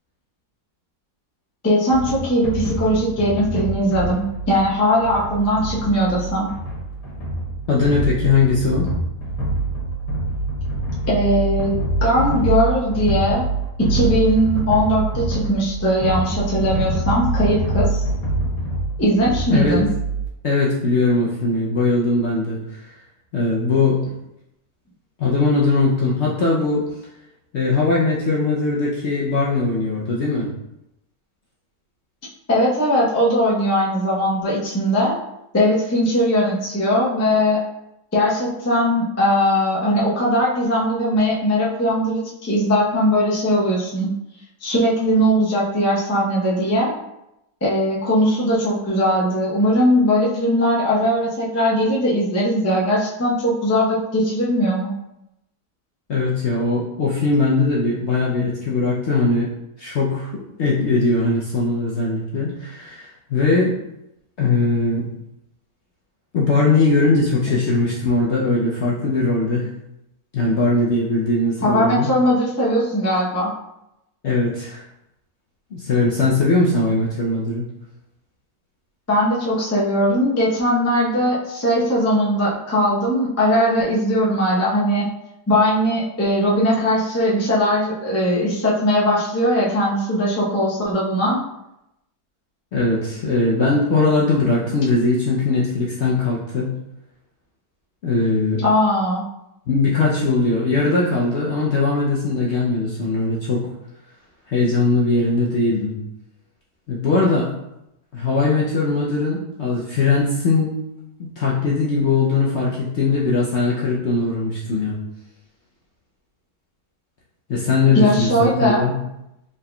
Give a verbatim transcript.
Geçen çok iyi bir psikolojik gerilim filmi izledim. Yani hala aklımdan çıkmıyor desem. Adı ne peki? Hangisi o? Ee, Gone Girl diye iki bin on dörtte çıkmıştı yanlış hatırlamıyorsam. Kayıp Kız. İzlemiş miydin? Evet. Evet, biliyorum o filmi. Bayıldım ben de. Ee, bu adamın adını unuttum. Hatta bu e, How I Met Your Mother'daki Barney oynuyordu, değil mi? Evet, evet, o da oynuyor aynı zamanda içinde. David Fincher yönetiyor ve gerçekten e, hani o kadar gizemli ve me- merak uyandırıcı ki izlerken böyle şey oluyorsun. Sürekli ne olacak diğer sahnede diye. E, konusu da çok güzeldi. Umarım böyle filmler ara ara tekrar gelir de izleriz ya. Gerçekten çok güzel vakit geçirilmiyor mu? Evet ya, o, o film bende de bir, bayağı bir etki bıraktı. Hani şok et, ediyor hani sonu özellikle. Ve e, Barney'i görünce çok şaşırmıştım orada. Öyle farklı bir rolde. Yani Barney diye bildiğimiz How I Met rolde. Your Mother'ı seviyorsun galiba. Evet. Severim. Sen seviyor musun How I Met Your Mother'ı? Ben de çok seviyorum. Geçenlerde şey sezonunda kaldım. Ara ara izliyorum hala. Hani Barney e, Robin'e karşı bir şeyler e, hissetmeye başlıyor ya kendisi de şok olsa da buna. Evet, e, ben oralarda bıraktım diziyi çünkü Netflix'ten kalktı. E, Aa, Birkaç yıl oluyor. Yarıda kaldı ama devam edesim de gelmedi sonra. Öyle çok heyecanlı bir yerinde değildim. E, bu arada How I Met Your Mother'ın az- Friends'in taklidi gibi olduğunu fark ettiğimde biraz hayal kırıklığına uğramıştım ya. Ya sen ne ya düşünüyorsun bu şöyle konuda?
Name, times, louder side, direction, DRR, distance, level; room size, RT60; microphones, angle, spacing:
voice 1, 1.6-6.5 11.1-11.7 12.0-13.5 13.8-18.0 19.0-19.9 32.5-35.2 35.5-37.6 38.1-44.1 44.6-47.0 47.6-54.9 71.6-73.5 79.1-85.1 85.5-91.4 98.6-99.2 117.9-118.8, equal, 20° left, -5 dB, 0.4 m, -19 dB
sound 1, 1.9-20.3, right 2 dB, 85° left, 1.7 m, -25 dB
voice 2, 7.7-8.9 19.5-19.8 20.4-22.8 23.3-24.0 25.2-26.8 27.5-30.5 56.1-59.5 59.8-63.7 64.4-65.1 66.3-69.7 70.3-72.1 74.2-74.8 75.7-77.6 92.7-96.7 98.0-98.6 99.7-103.6 104.5-105.9 106.9-107.5 108.1-110.7 111.4-115.0 117.5-118.9, left 3 dB, 60° left, -5 dB, 0.7 m, -20 dB
4.1 x 3.6 x 2.2 m, 0.86 s
omnidirectional pair, 1.7 m